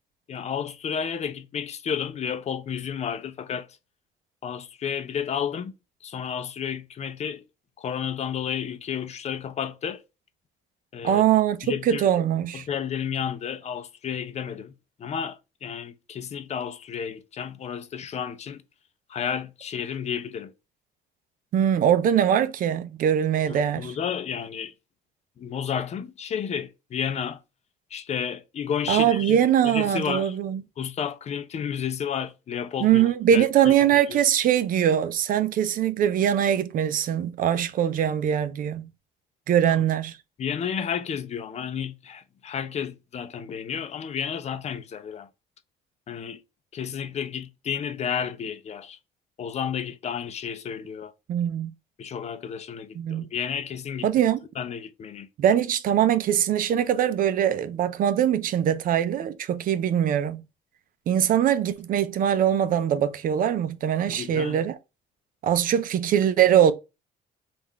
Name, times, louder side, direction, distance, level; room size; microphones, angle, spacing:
voice 1, 0.3-3.7 4.4-5.7 6.0-7.4 7.8-10.0 10.9-11.2 11.6-12.1 12.5-14.7 15.0-18.6 19.1-20.5 23.5-24.7 25.4-27.4 27.9-30.4 30.8-33.0 33.3-33.7 34.1-34.2 39.7-39.8 40.4-45.3 46.1-46.4 46.7-49.0 49.4-51.1 52.0-54.1 54.6-55.3 64.1-64.6, left 8 dB, 40° left, 0.5 m, -31 dB
voice 2, 11.0-12.7 21.5-24.0 28.9-30.6 32.8-38.9 39.5-40.2 51.3-51.7 52.9-53.3 54.0-54.4 55.4-60.4 61.1-64.8 65.4-66.7, right 9 dB, 55° right, 0.6 m, -22 dB
3.6 x 2.5 x 4.4 m
cardioid pair, 110°, 17 cm